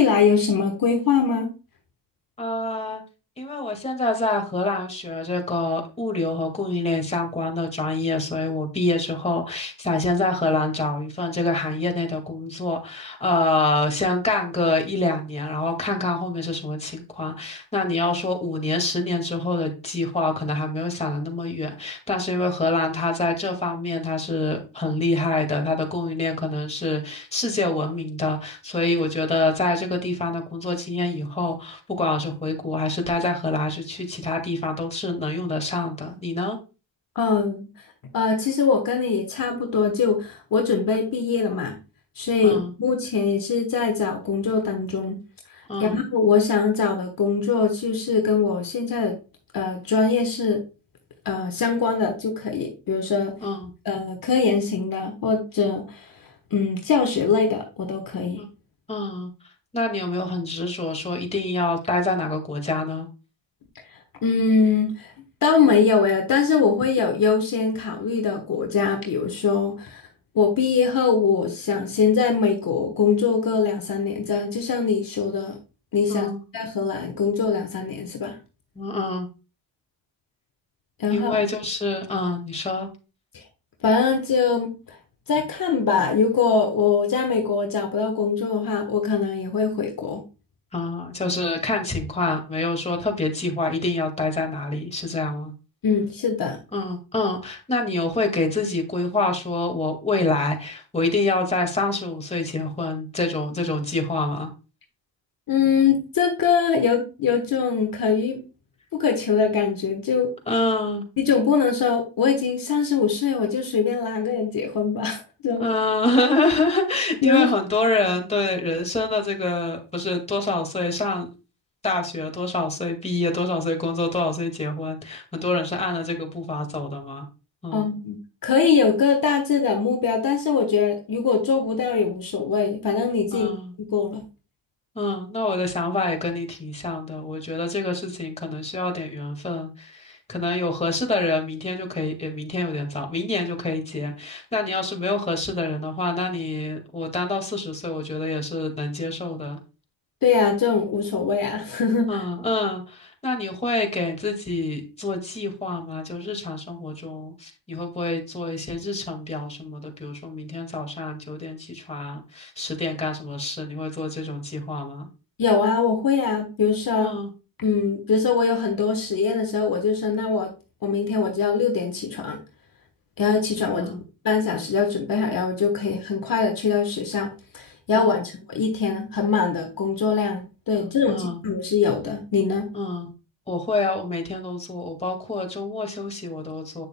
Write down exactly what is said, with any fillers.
未来有什么规划吗？呃，因为我现在在荷兰学这个物流和供应链相关的专业，所以我毕业之后想先在荷兰找一份这个行业内的工作，呃，先干个一两年，然后看看后面是什么情况。那你要说五年、十年之后的计划，可能还没有想的那么远，但是因为荷兰它在这方面它是很厉害的，它的供应链可能是世界闻名的，所以我觉得在这个地方的工作经验以后。不管是回国还是待在荷兰，还是去其他地方，都是能用得上的。你呢？嗯，呃，其实我跟你也差不多，就我准备毕业了嘛，所以嗯目前也是在找工作当中。然嗯后我想找的工作就是跟我现在的呃专业是呃相关的就可以，比如说嗯呃科研型的或者嗯教学类的我都可以。嗯，那你有没有很执着说一定要待在哪个国家呢？嗯，倒没有诶，但是我会有优先考虑的国家，比如说我毕业后，我想先在美国工作个两三年，这样就像你说的，你想嗯在荷兰工作两三年是吧？嗯嗯，然后因为就是嗯，你说反正就再看吧。如果我在美国找不到工作的话，我可能也会回国。嗯，就是看情况，没有说特别计划一定要待在哪里，是这样吗？嗯，是的。嗯嗯，那你有会给自己规划说，我未来我一定要在三十五岁结婚这种这种计划吗？嗯，这个有有种可遇不可求的感觉，就嗯你总不能说我已经三十五岁，我就随便拉个人结婚吧？就嗯，因为很多人对人生的这个不是多少岁上大学，多少岁毕业，多少岁工作，多少岁结婚，很多人是按照这个步伐走的嘛。嗯嗯，可以有个大致的目标，但是我觉得如果做不到也无所谓，反正你自己嗯。过了。嗯，那我的想法也跟你挺像的。我觉得这个事情可能需要点缘分，可能有合适的人，明天就可以，也明天有点早，明年就可以结。那你要是没有合适的人的话，那你我单到四十岁，我觉得也是能接受的。对呀，这种无所谓啊。嗯嗯，那你会给自己做计划吗？就日常生活中，你会不会做一些日程表什么的？比如说明天早上九点起床，十点干什么事？你会做这种计划吗？有啊，我会啊，比如说，嗯嗯，比如说我有很多实验的时候，我就说，那我我明天我就要六点起床，然后起床我就嗯。半小时要准备好，然后我就可以很快的去到学校，然后完嗯成我一天很满的工作量。对，这种情况嗯我是有的，你呢？嗯，我会啊，我每天都做，我包括周末休息我都做。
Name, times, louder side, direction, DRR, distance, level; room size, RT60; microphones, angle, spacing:
voice 1, 0.0-1.5 37.1-37.7 38.1-41.8 42.2-45.2 45.8-49.2 49.5-50.6 51.2-53.3 53.8-56.0 56.5-58.4 64.2-65.1 65.4-70.0 70.3-75.6 75.9-78.4 81.0-81.4 83.8-84.7 85.3-90.2 95.8-96.6 105.5-108.4 108.9-110.3 111.2-115.7 117.2-117.5 127.7-128.2 128.4-133.5 133.9-134.3 150.2-152.1 165.4-167.1 167.6-170.5 170.8-172.4 173.2-173.9 174.2-177.3 177.5-181.2 181.4-182.7, left 6 dB, 50° left, 3 dB, 1.3 m, -22 dB
voice 2, 2.4-3.0 3.4-36.6 42.4-42.7 45.7-46.0 53.4-53.7 58.4-58.5 58.9-59.3 59.7-63.1 76.1-76.4 78.8-79.3 81.1-82.9 90.7-95.5 96.7-104.5 110.5-111.1 115.6-121.3 121.8-127.3 127.6-127.9 133.3-133.7 135.0-149.6 152.1-165.1 167.0-167.3 173.7-174.0 177.9-178.2 180.8-181.4 182.7-183.1 183.5-186.9, left 2 dB, 15° left, 3 dB, 1.9 m, -26 dB
8.9 x 6.7 x 2.2 m, 0.32 s
cardioid pair, 105°, 45 cm